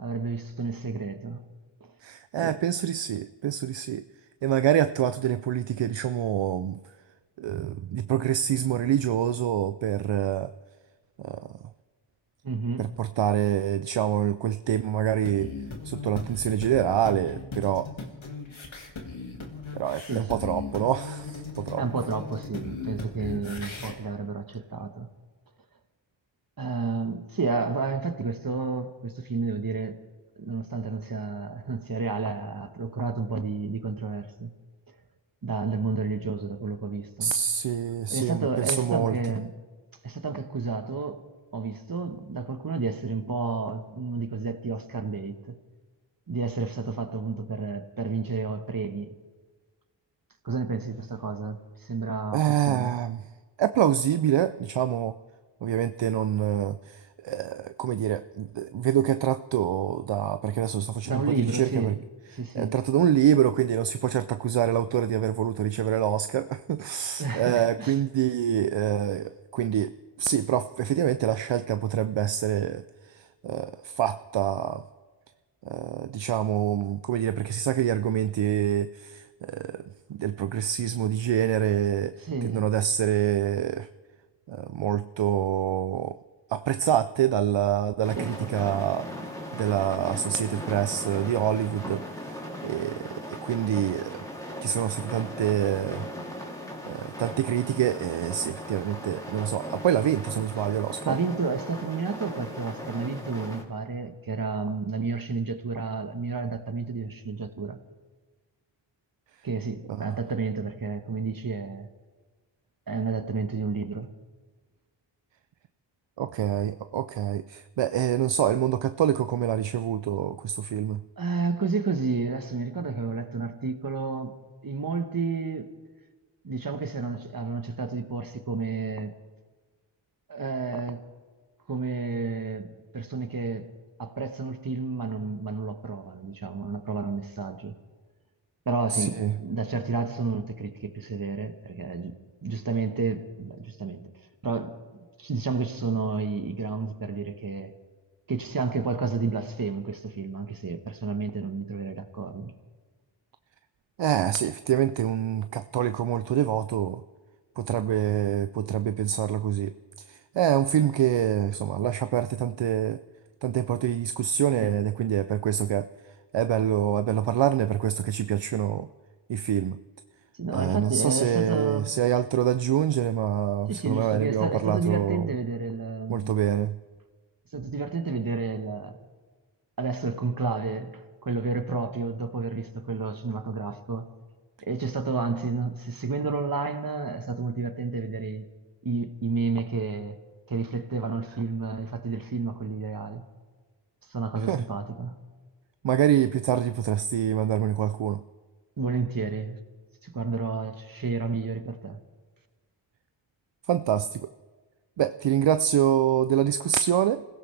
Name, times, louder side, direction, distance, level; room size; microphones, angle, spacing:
voice 1, 0.0-1.4 1.8-1.9 2.4-2.6 12.4-12.9 20.1-20.4 21.8-25.1 26.6-30.0 30.4-34.5 35.4-37.3 38.1-39.5 40.0-41.2 41.5-45.5 46.3-49.1 50.4-53.0 61.1-62.0 62.3-62.8 67.2-67.9 82.3-82.7 88.2-88.5 101.1-107.8 109.4-111.9 112.9-114.1 121.2-124.4 124.6-125.7 126.4-129.1 130.3-131.1 131.7-133.7 134.0-137.7 138.7-142.1 142.4-144.1 144.4-144.8 145.2-147.7 148.3-152.5 164.6-164.7 170.3-171.9 173.7-176.3 177.5-179.0 179.8-184.1 184.6-188.5 188.8-190.2 190.5-193.2 194.1-195.2 198.8-199.6 200.0-202.0, right 4 dB, 50° right, 1.3 m, -31 dB
voice 2, 2.0-4.0 4.4-6.8 7.4-10.5 11.2-11.4 12.8-15.5 15.8-17.9 19.7-21.8 37.2-39.2 52.3-53.2 53.6-55.2 55.6-61.9 62.5-69.9 70.2-74.8 75.6-79.8 80.1-83.9 84.5-86.2 86.5-89.1 89.5-94.2 94.6-96.0 96.9-101.2 110.0-110.1 116.2-121.0 138.9-139.3 154.0-157.0 157.6-159.8 160.1-163.0 163.4-165.9 166.3-168.9 169.3-169.8 170.5-175.3 176.1-176.8 194.4-194.6 195.8-198.2 203.7-204.3 205.0-207.2, right 11 dB, 70° right, 0.5 m, -26 dB
sound 1, 15.2-23.9, left 4 dB, 85° left, 2.1 m, -37 dB
sound 2, 88.0-103.6, equal, 5° left, 2.9 m, -38 dB
25.5 x 16.5 x 3.4 m
cardioid pair, 50°, 46 cm